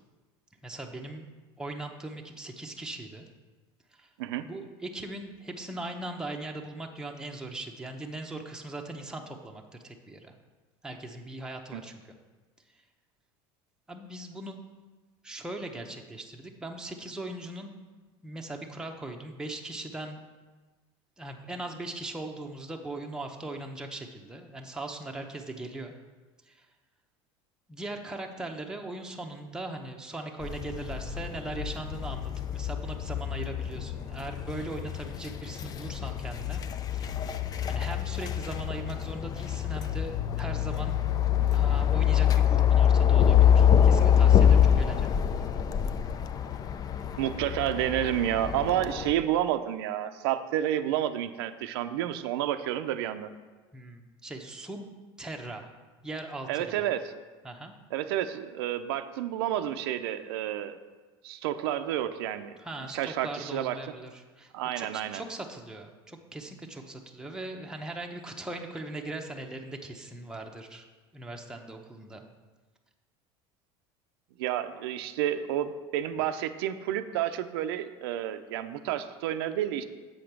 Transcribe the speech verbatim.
Mesela benim oynattığım ekip sekiz kişiydi. Hı hı. Bu ekibin hepsini aynı anda aynı yerde bulmak dünyanın en zor işi. D and D'nin en zor kısmı zaten insan toplamaktır tek bir yere. Herkesin bir hayatı var çünkü. Abi biz bunu şöyle gerçekleştirdik. Ben bu sekiz oyuncunun mesela bir kural koydum. beş kişiden yani en az beş kişi olduğumuzda bu oyun o hafta oynanacak şekilde. Yani sağ olsunlar herkes de geliyor. Diğer karakterlere oyun sonunda hani sonraki oyuna gelirlerse neler yaşandığını anlatıp mesela buna bir zaman ayırabiliyorsun. Eğer böyle oynatabilecek birisini bulursan kendine hani hem sürekli zaman ayırmak zorunda değilsin hem de her zaman aa, oynayacak bir grubun ortada olabilir. Kesinlikle tavsiye ederim, çok eğlenceli. Mutlaka denerim ya ama şeyi bulamadım ya. Subterra'yı bulamadım internette şu an, biliyor musun? Ona bakıyorum da bir yandan. Hmm. Şey Subterra, yer altı. Evet gibi. Evet. Aha. Evet evet ee, baktım bulamadım şeyde ee, stoklarda yok yani. Ha, birkaç farklısına baktım. Aynen çok, aynen. Çok satılıyor. Çok kesinlikle çok satılıyor ve hani herhangi bir kutu oyunu kulübüne girersen ellerinde kesin vardır üniversitende, okulunda. Ya işte o benim bahsettiğim kulüp daha çok böyle e, yani bu tarz kutu oyunları değil de işte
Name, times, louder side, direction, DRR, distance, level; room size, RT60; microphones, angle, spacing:
voice 1, 0.6-1.3 1.6-3.2 3.9-4.1 4.4-10.3 10.8-12.1 13.9-14.6 15.2-17.7 18.2-20.2 21.2-25.9 26.5-26.7 27.7-36.6 36.9-37.1 37.7-41.0 41.5-45.2 53.7-54.9 55.2-55.7 56.0-56.9 57.4-57.7 62.6-70.9 71.1-72.3, right 2 dB, 5° right, 2 dB, 0.8 m, -39 dB
sound 1, 30.4-49.1, left 9 dB, 30° left, 0.4 m, -25 dB
voice 2, 47.2-53.3 56.5-57.1 57.9-60.8 61.2-62.5 62.9-63.8 64.5-65.2 74.4-79.8, right 12 dB, 85° right, 9 dB, 0.5 m, -30 dB
7.8 x 5.1 x 6.0 m, 1.3 s
supercardioid pair, 120°, 13 cm